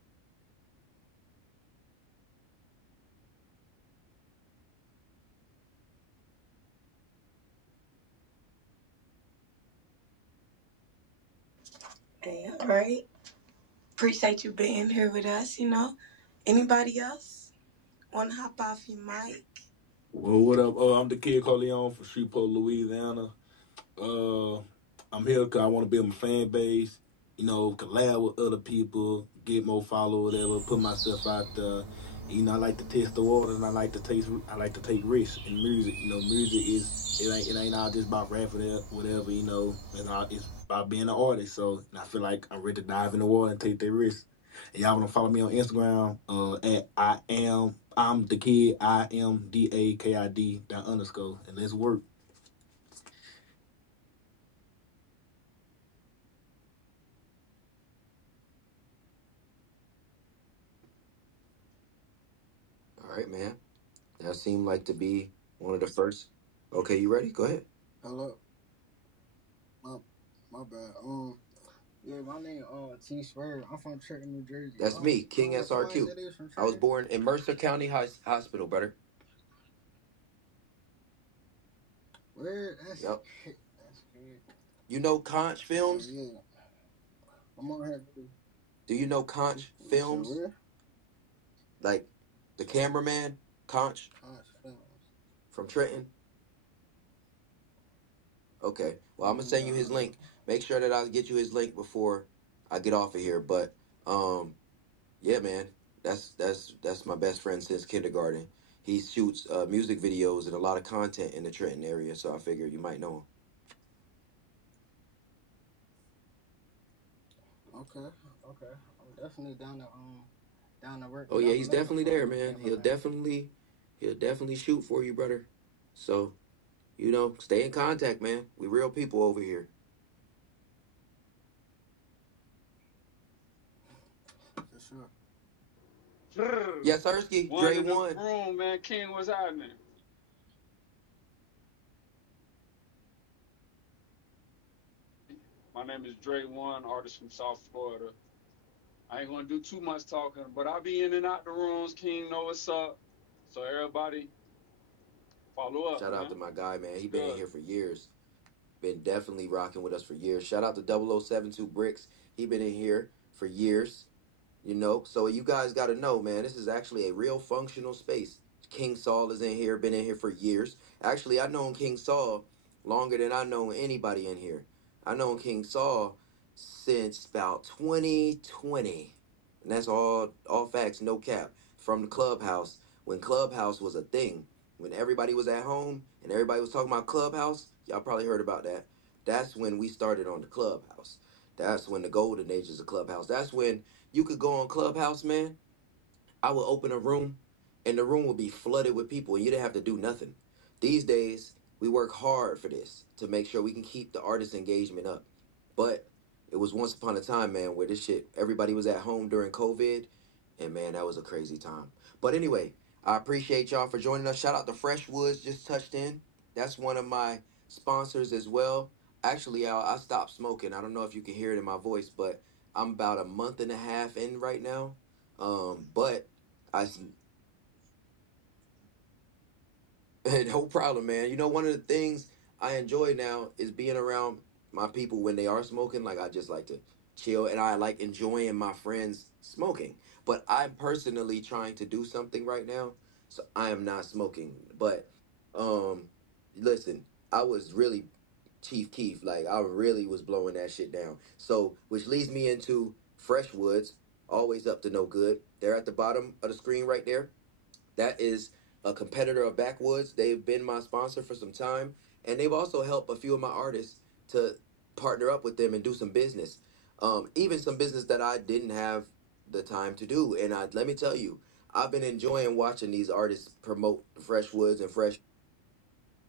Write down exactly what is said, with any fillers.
Hey, all right. Appreciate you being here with us, you know. Anybody else want to hop off your mic? Well, what up? Uh, I'm the Kid Corleone from Shreveport, Louisiana. Uh, I'm here because I want to build my fan base, you know, collab with other people, get more followers, whatever, put myself out there. You know, I like to test the waters, and I like to taste. I like to take risks in music. You know, music is it ain't it ain't all just about rapping or whatever. You know, it's, all, it's about being an artist. So and I feel like I'm ready to dive in the water and take that risk. And y'all want to follow me on Instagram uh, at I am I'm the kid I am D A K I D dot underscore, and let's work. All right, man. That seemed like to be one of the first. Okay, you ready? Go ahead. Hello. My my bad. Um, yeah, my name uh T Swerve. I'm from Trenton, New Jersey. That's um, me, King S R Q. I was born in Mercer County High Hospital, brother. Where? That's yep. That's crazy. You know Conch Films? Yeah. yeah. I'm on here. Do you know Conch Films? Where? Like the cameraman, Conch? Conch Films. From Trenton? Okay. Well, I'm gonna send you his link. Make sure that I get you his link before I get off of here. But um, yeah, man, that's that's that's my best friend since kindergarten. He shoots uh, music videos and a lot of content in the Trenton area, so I figured you might know him. Okay, okay, I'm definitely down to um down to work. Oh yeah, he's definitely there, man. He'll definitely he'll definitely shoot for you, brother. So, you know, stay in contact, man. We real people over here. Sure. Yes, Ersky. Dre one. Room, man. King, what's happening? My name is Dre One, artist from South Florida. I ain't gonna do too much talking, but I'll be in and out the rooms. King know what's up. So everybody, follow up. Shout man. out to my guy, man. He been Good. in here for years. Been definitely rocking with us for years. Shout out to double oh seven two Bricks. He been in here for years. You know, so you guys got to know, man, this is actually a real functional space. King Saul is in here, been in here for years. Actually, I've known King Saul longer than I've known anybody in here. I've known King Saul since about twenty twenty. And that's all, all facts, no cap. From the Clubhouse, when Clubhouse was a thing. When everybody was at home and everybody was talking about Clubhouse, y'all probably heard about that. That's when we started on the Clubhouse. That's when the golden ages of Clubhouse. That's when you could go on Clubhouse, man. I would open a room, and the room would be flooded with people, and you didn't have to do nothing. These days, we work hard for this to make sure we can keep the artist engagement up. But it was once upon a time, man, where this shit, everybody was at home during COVID, and, man, that was a crazy time. But anyway, I appreciate y'all for joining us. Shout out to Fresh Woods, just touched in. That's one of my sponsors as well. Actually, I, I stopped smoking. I don't know if you can hear it in my voice, but I'm about a month and a half in right now. Um, but I, no problem, man. You know, one of the things I enjoy now is being around my people when they are smoking. Like, I just like to chill, and I like enjoying my friends smoking. But I'm personally trying to do something right now, so I am not smoking. But um, listen, I was really Chief Keef, like I really was blowing that shit down. So, which leads me into Fresh Woods, always up to no good. They're at the bottom of the screen right there. That is a competitor of Backwoods. They've been my sponsor for some time, and they've also helped a few of my artists to partner up with them and do some business. Um, even some business that I didn't have the time to do. And I, let me tell you, I've been enjoying watching these artists promote Fresh Woods and Fresh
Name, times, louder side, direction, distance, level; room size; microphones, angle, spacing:
voice 1, 12.2-13.0 14.0-16.1 16.5-17.5 18.1-19.6, right 5 dB, 70° right, 1.0 m, -29 dB
voice 2, 20.1-23.3 24.0-24.6 25.1-27.0 27.4-36.9 37.2-44.2 44.5-47.7 48.0-52.0 53.2-53.4, left 6 dB, 50° left, 0.8 m, -28 dB
sound 1, 30.3-40.6, right 4 dB, 50° right, 1.0 m, -39 dB
voice 3, 63.0-63.6 64.2-65.3 65.6-66.2 66.7-67.6 74.8-76.1 76.6-78.9 83.0-83.2 84.9-86.1 88.9-89.7 89.9-90.3 91.8-92.0 92.6-93.4 93.7-94.1 95.5-96.1 98.6-100.1 100.5-102.2 102.7-103.7 104.1-104.5 105.2-105.7 106.0-108.5 108.9-113.2 121.3-123.5 124.0-125.4 126.0-126.3 127.0-129.7 136.8-138.2 156.0-158.0 158.8-162.0 162.4-163.1 163.4-164.0 164.6-168.4 168.7-170.7 171.0-172.4 172.8-174.6 175.1-176.1 176.6-179.1 179.6-181.5 181.8-182.8 183.1-184.4 184.8-188.8 189.3-191.2 191.6-193.8 194.1-195.5 196.4-197.4 197.8-200.3 200.8-201.5 201.8-205.2 205.8-206.0 206.5-210.0 210.6-212.7 213.0-216.2 216.6-217.4 217.7-218.9 219.2-222.4 222.7-224.9 225.4-226.2 226.7-227.1 230.2-232.2 232.6-234.4 234.7-236.8 237.2-239.9 240.3-242.9 243.3-245.0 245.5-246.1 246.6-247.0 247.3-248.1 248.6-252.9 253.2-253.9 254.3-257.3 258.0-258.5 258.8-261.9 262.2-263.9 264.3-264.6 265.0-266.6 267.0-269.1 269.5-271.4 271.7-275.2, right 9 dB, 85° right, 1.0 m, -30 dB
voice 4, 68.0-68.4 69.8-70.0 70.5-76.8 79.5-79.7 82.3-84.6 85.8-86.8 87.3-88.3 89.5-90.6 94.2-94.9 99.2-100.1 117.4-120.3 120.8-123.0 133.8-135.1, right 2 dB, ahead, 0.4 m, -45 dB
voice 5, 136.3-136.9 137.5-139.8 145.3-145.4 145.7-148.1 149.1-153.0 153.5-154.3 155.6-156.4 157.1-157.4, left 10 dB, 80° left, 1.0 m, -34 dB
2.4 x 2.3 x 2.5 m
omnidirectional pair, 1.4 m